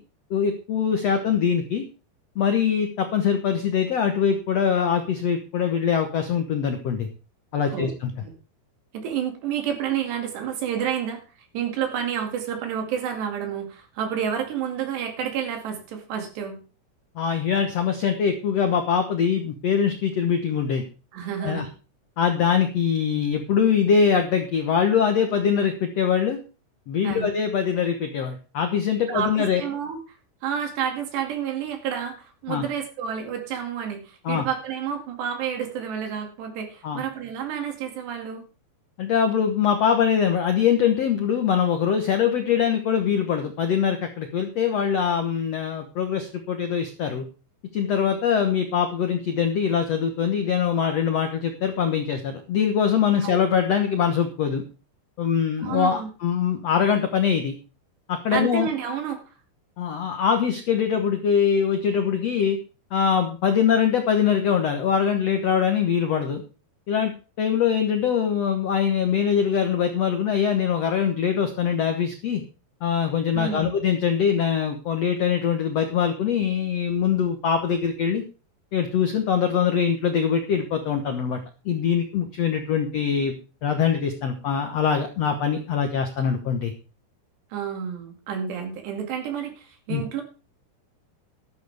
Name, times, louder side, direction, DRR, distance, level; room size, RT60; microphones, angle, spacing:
voice 1, 0.3-1.8 2.3-7.1 7.5-8.1 17.1-20.8 21.4-21.7 22.2-26.4 26.9-29.6 32.5-32.6 34.2-34.4 36.8-37.0 39.0-47.2 47.7-54.6 55.2-57.5 58.1-58.7 59.8-62.6 62.9-66.4 66.9-67.1 67.4-72.4 72.8-78.2 78.7-81.4 81.6-83.3 83.6-86.7 89.9-90.0, left 7 dB, 85° left, 6 dB, 1.4 m, -23 dB
voice 2, 8.9-11.2 11.5-16.6 21.1-21.7 27.0-27.3 29.1-30.0 30.4-38.4 53.2-53.5 55.6-56.1 58.3-59.2 73.3-73.8 87.5-90.2, right 8 dB, 80° right, 4 dB, 4.5 m, -30 dB
13.0 x 12.5 x 3.5 m, 0.34 s
omnidirectional pair, 4.9 m